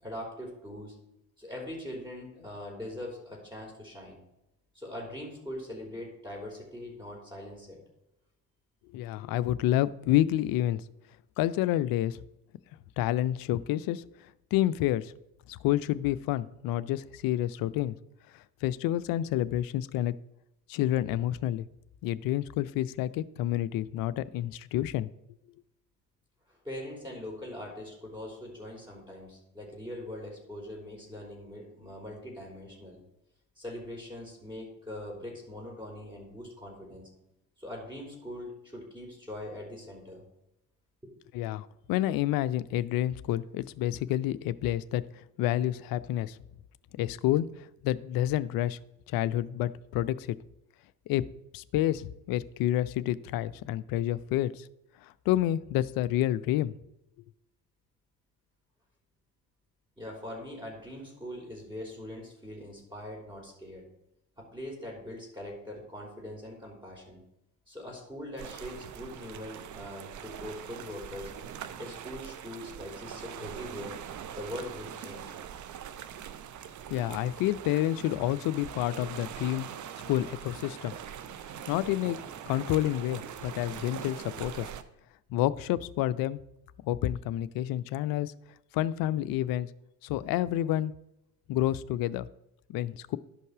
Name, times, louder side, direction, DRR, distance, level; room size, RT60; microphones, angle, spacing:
voice 1, 0.0-1.0 1.4-4.2 4.7-7.8 26.5-33.0 33.6-37.1 37.6-40.2 60.0-63.8 64.4-67.2 67.7-71.3 71.8-74.0 74.3-75.4, left 1 dB, 10° right, 0 dB, 3.6 m, -42 dB
voice 2, 8.9-10.8 11.4-12.2 13.0-14.0 14.5-15.1 15.5-18.0 18.6-20.1 20.7-21.7 22.0-25.1 41.3-45.0 45.4-46.4 47.0-47.5 47.8-48.8 49.1-50.4 51.1-51.2 51.5-54.6 55.3-56.7 76.9-79.7 80.1-80.9 81.7-82.2 82.5-84.7 85.3-86.4 86.8-88.3 88.7-89.7 90.0-90.9 91.5-92.3 92.7-93.2, left 13 dB, 50° left, 16 dB, 0.5 m, -29 dB
sound 1, 68.4-84.8, right 9 dB, 40° right, 0.7 m, -42 dB
11.5 x 5.3 x 4.8 m, 0.85 s
figure-of-eight pair, 50°, 48 cm